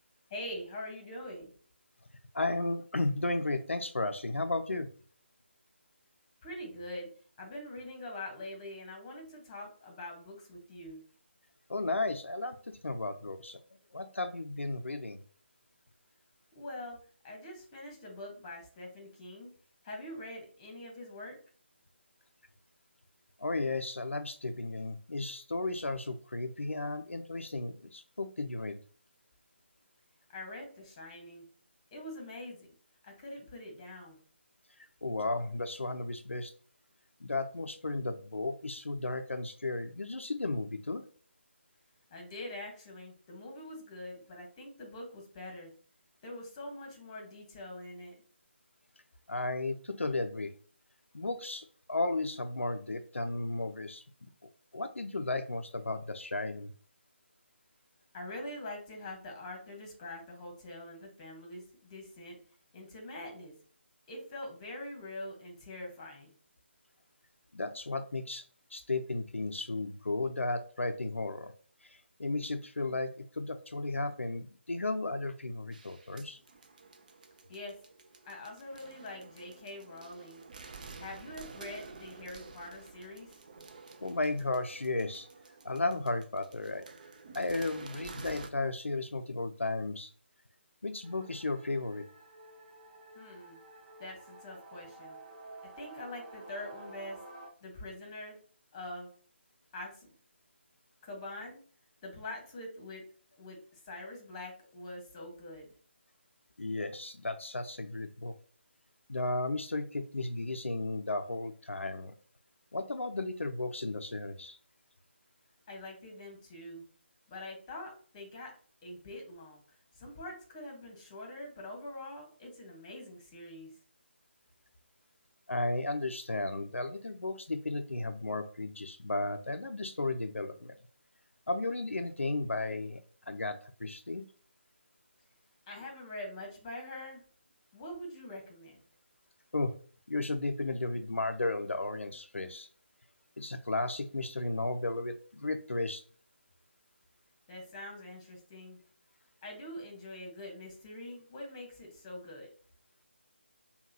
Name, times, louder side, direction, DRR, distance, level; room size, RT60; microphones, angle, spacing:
voice 1, 0.3-1.5 6.4-7.1 7.4-11.0 16.5-17.0 17.2-19.5 19.8-21.4 30.3-31.4 31.9-32.7 33.0-34.2 42.1-45.7 46.2-48.1 58.1-62.4 62.7-63.5 64.1-66.3 77.5-77.8 78.2-80.4 81.0-83.3 93.1-93.6 94.0-95.2 95.8-97.2 97.6-98.4 98.7-99.1 99.7-100.1 101.0-101.6 102.0-103.0 103.3-103.6 103.8-105.7 115.7-116.8 117.3-118.5 118.8-119.6 120.0-123.7 135.7-137.2 137.7-138.8 147.5-148.8 149.4-152.5, left 1 dB, 20° left, 2 dB, 1.1 m, -44 dB
voice 2, 2.3-4.9 11.7-13.6 13.9-15.2 23.4-28.8 35.0-36.5 37.2-41.0 49.3-50.5 51.1-54.0 54.7-56.7 67.5-68.4 68.7-71.5 71.8-76.4 84.0-85.3 85.6-86.8 87.3-90.1 90.8-92.0 106.6-108.3 109.1-112.1 112.7-114.6 125.5-130.7 131.5-133.0 133.3-134.2 139.5-139.7 140.1-142.7 143.4-146.0, left 2 dB, 85° left, 7 dB, 0.4 m, -34 dB
sound 1, 75.7-88.5, right 4 dB, 40° right, 0.4 m, -50 dB
sound 2, 91.0-97.5, right 2 dB, 20° right, 0.8 m, -51 dB
5.2 x 2.3 x 2.7 m, 0.43 s
figure-of-eight pair, 150°, 7 cm